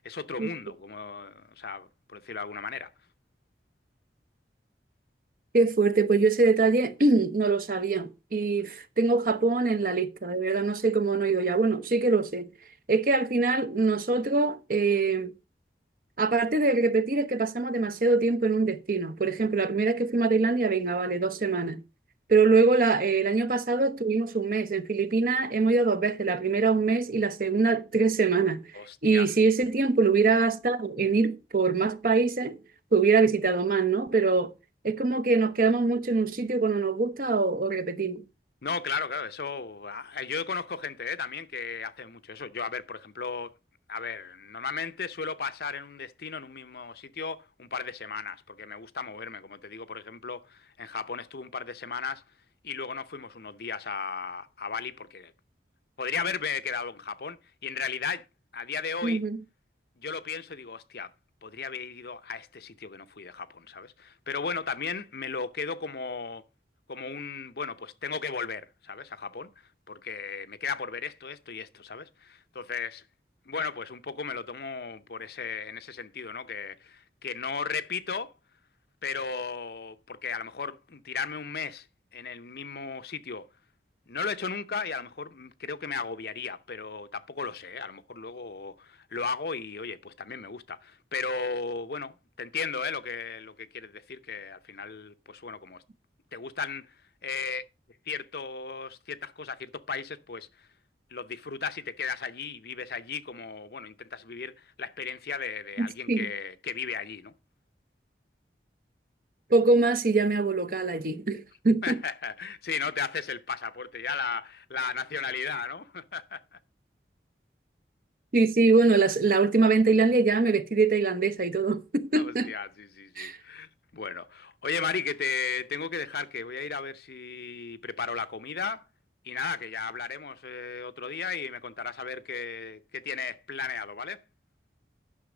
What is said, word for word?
Es otro mundo, como, o sea, por decirlo de alguna manera. Qué fuerte, pues yo ese detalle no lo sabía. Y tengo Japón en la lista, de verdad no sé cómo no he ido ya. Bueno, sí que lo sé. Es que al final nosotros, eh, aparte de repetir, es que pasamos demasiado tiempo en un destino. Por ejemplo, la primera vez que fuimos a Tailandia, venga, vale, dos semanas. Pero luego la, eh, el año pasado estuvimos un mes. En Filipinas hemos ido dos veces, la primera un mes y la segunda tres semanas. Hostia. Y si ese tiempo lo hubiera gastado en ir por más países, pues hubiera visitado más, ¿no? Pero es como que nos quedamos mucho en un sitio cuando nos gusta o, o repetimos. No, claro, claro, eso... Yo conozco gente ¿eh? también que hace mucho eso. Yo, a ver, por ejemplo, a ver, normalmente suelo pasar en un destino, en un mismo sitio, un par de semanas, porque me gusta moverme. Como te digo, por ejemplo, en Japón estuve un par de semanas y luego nos fuimos unos días a, a Bali, porque podría haberme quedado en Japón. Y en realidad, a día de hoy, uh-huh. yo lo pienso y digo, hostia, podría haber ido a este sitio que no fui de Japón, ¿sabes? Pero bueno, también me lo quedo como, como un... Bueno, pues tengo que volver, ¿sabes? A Japón, porque me queda por ver esto, esto y esto, ¿sabes? Entonces, bueno, pues un poco me lo tomo por ese, en ese sentido, ¿no? Que, que no repito, pero porque a lo mejor tirarme un mes en el mismo sitio no lo he hecho nunca y a lo mejor creo que me agobiaría, pero tampoco lo sé, ¿eh? A lo mejor luego lo hago y, oye, pues también me gusta. Pero, bueno, te entiendo, ¿eh? Lo que, lo que quieres decir, que al final, pues bueno, como te gustan eh, ciertos, ciertas cosas, ciertos países, pues los disfrutas y te quedas allí y vives allí como, bueno, intentas vivir la experiencia de, de alguien sí. que, que vive allí, ¿no? Poco más y ya me hago local allí. Sí, ¿no? Te haces el pasaporte, ya la, la nacionalidad, ¿no? Sí, sí, bueno, la, la última vez en Tailandia ya me vestí de tailandesa y todo. Hostia, sí, sí, sí. Bueno, oye, Mari, que te tengo que dejar, que voy a ir a ver si preparo la comida y nada, que ya hablaremos eh, otro día y me contarás a ver qué, qué tienes planeado, ¿vale?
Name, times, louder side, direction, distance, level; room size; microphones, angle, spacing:
voice 1, 0.0-2.9 22.5-22.6 28.7-29.3 38.6-43.5 43.9-52.2 52.6-55.3 56.0-58.3 58.5-59.2 60.0-61.1 61.4-66.4 66.9-69.5 69.9-73.0 73.5-78.3 79.0-81.9 82.1-83.5 84.1-95.8 96.3-96.9 97.2-97.6 98.1-100.7 101.1-107.3 111.8-116.6 122.1-128.8 129.2-134.2, left 5 dB, 60° left, 0.7 m, -35 dB
voice 2, 5.5-12.5 12.9-15.3 16.2-21.8 22.3-28.6 29.0-32.6 32.9-34.5 34.8-38.2 59.0-59.4 105.8-106.3 109.5-111.9 118.3-122.5 123.2-123.4, right 3 dB, 55° right, 0.8 m, -24 dB
10.0 x 6.2 x 4.9 m
head